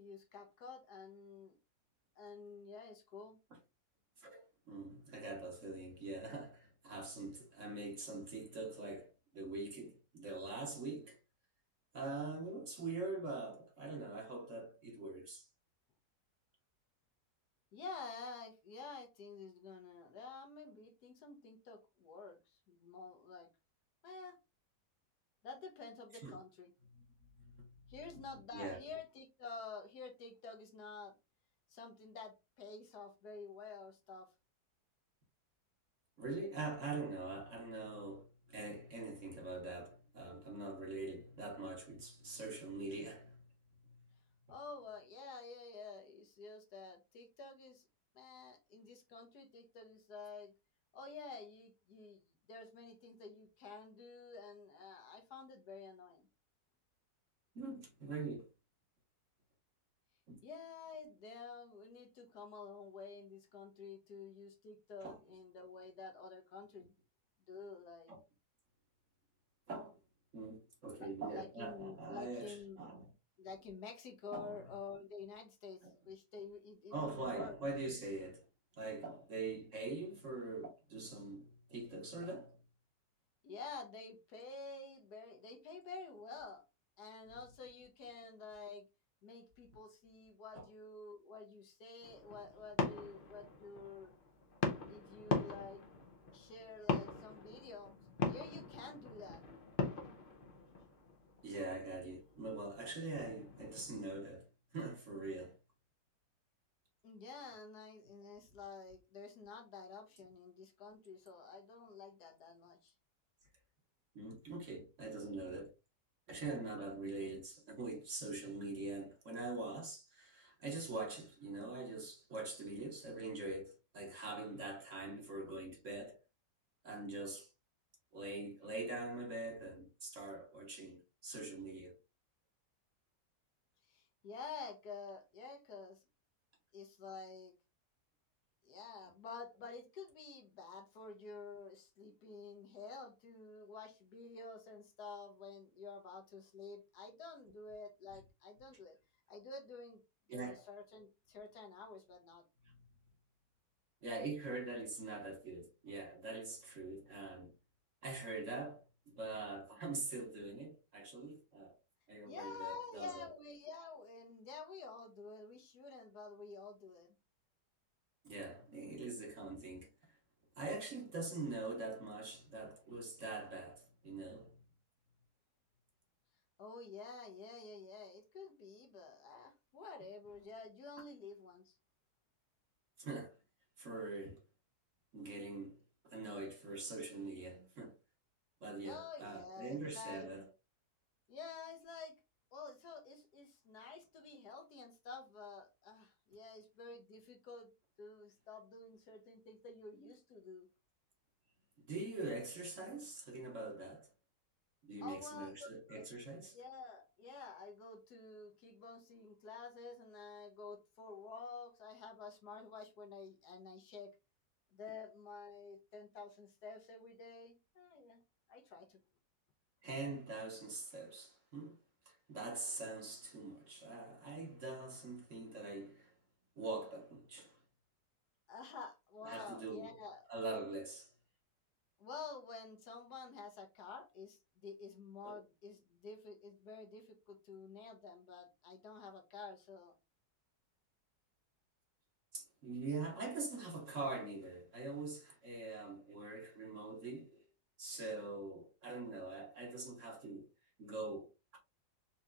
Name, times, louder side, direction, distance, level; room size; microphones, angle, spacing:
voice 1, 0.0-1.6 2.2-3.4 17.7-23.5 24.0-24.4 25.4-26.7 27.9-31.1 31.7-34.3 44.5-47.9 48.1-50.5 50.9-52.2 52.5-56.3 60.4-66.9 67.5-68.1 71.0-72.8 73.4-77.6 83.4-86.6 87.0-88.9 89.2-94.1 94.9-95.8 96.3-97.9 98.2-99.4 107.0-112.9 133.8-136.0 136.7-137.5 138.6-149.0 149.3-150.0 150.3-152.4 162.2-167.2 176.6-181.8 188.8-190.3 191.3-192.2 192.5-197.7 198.0-200.7 205.0-206.1 206.5-214.1 214.7-218.2 218.5-219.0 228.5-230.3 232.0-239.9, left 4 dB, 70° left, 1.3 m, -50 dB
voice 2, 4.2-11.2 11.9-15.5 26.2-26.4 26.9-27.0 27.4-27.9 28.5-28.8 36.2-43.4 57.5-58.5 60.3-60.4 65.0-65.2 68.1-68.2 69.7-70.0 70.3-73.1 74.3-74.7 75.8-75.9 76.9-78.4 78.8-82.6 90.5-90.6 101.4-104.5 104.7-105.6 114.1-115.7 116.3-126.2 126.8-127.5 128.1-132.0 150.3-150.6 152.7-152.8 154.0-157.5 158.0-161.8 162.1-163.3 168.2-170.2 170.6-174.5 183.0-183.4 183.8-184.4 185.1-185.8 186.1-188.0 188.6-190.5 201.9-204.1 204.8-206.6 219.8-221.8 222.1-226.1 226.6-227.6 229.2-229.9 230.3-231.1 235.2-235.4 242.3-247.4 247.8-250.5 250.8-251.6, right 3 dB, 50° right, 1.3 m, -44 dB
sound 1, 92.0-104.1, left 4 dB, 55° left, 0.6 m, -42 dB
4.5 x 2.8 x 2.4 m
omnidirectional pair, 1.9 m